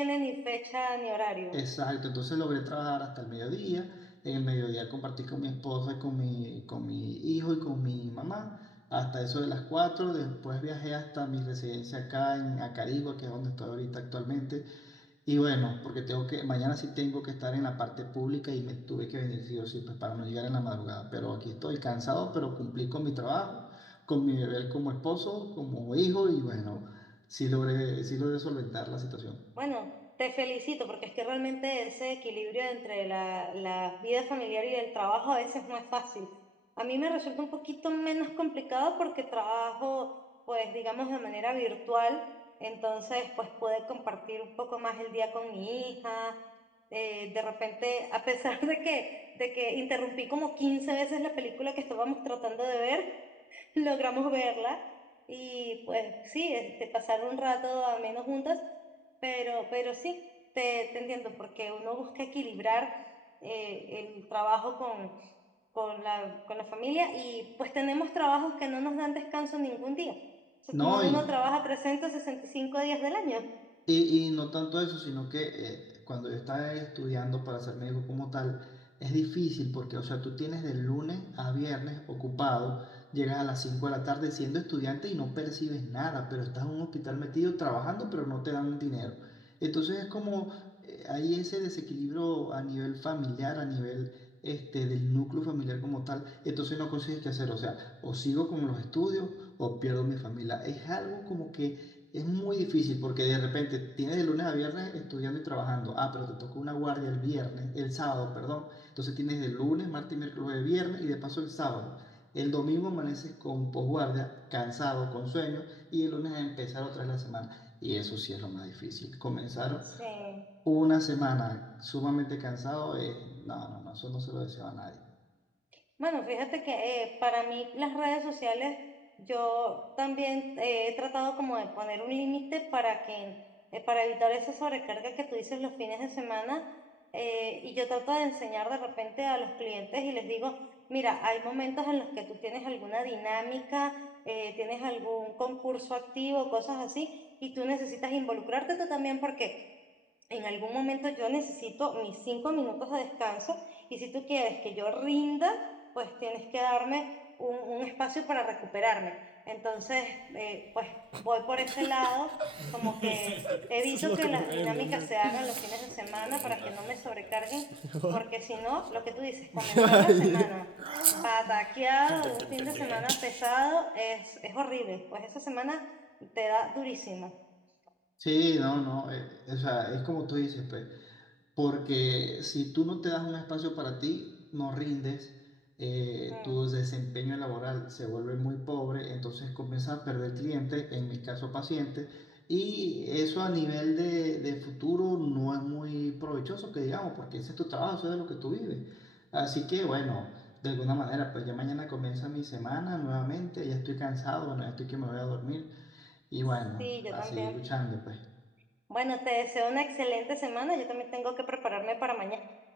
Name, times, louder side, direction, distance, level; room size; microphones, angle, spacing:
voice 1, 0.0-1.6 29.6-29.9 30.2-36.3 36.8-40.1 40.5-42.2 42.6-46.3 46.9-49.0 49.3-53.0 53.5-54.8 55.3-58.6 59.2-60.1 60.5-62.9 63.4-65.1 65.7-70.1 70.7-73.5 120.0-120.5 126.0-128.7 129.2-133.3 133.7-136.6 137.1-140.6 140.9-144.0 144.3-147.1 147.4-149.5 150.3-155.6 156.0-157.0 157.4-159.1 159.5-160.9 161.2-162.3 162.7-163.4 163.7-167.6 168.1-170.7 171.1-175.8 176.4-177.3 186.3-186.6 206.8-207.6 208.9-212.4, right 1 dB, 10° right, 1.0 m, -33 dB
voice 2, 1.5-29.4 70.7-71.2 73.9-120.1 120.7-125.0 178.2-181.3 181.6-185.3 185.8-206.9 207.1-208.2, left 1 dB, 20° left, 1.1 m, -33 dB
Laughter, 161.1-161.2 161.6-168.2 168.5-168.7 168.9-169.1 169.5-170.5 170.8-171.6 172.0-173.5, right 3 dB, 30° right, 0.5 m, -31 dB
27.5 x 15.0 x 6.8 m
head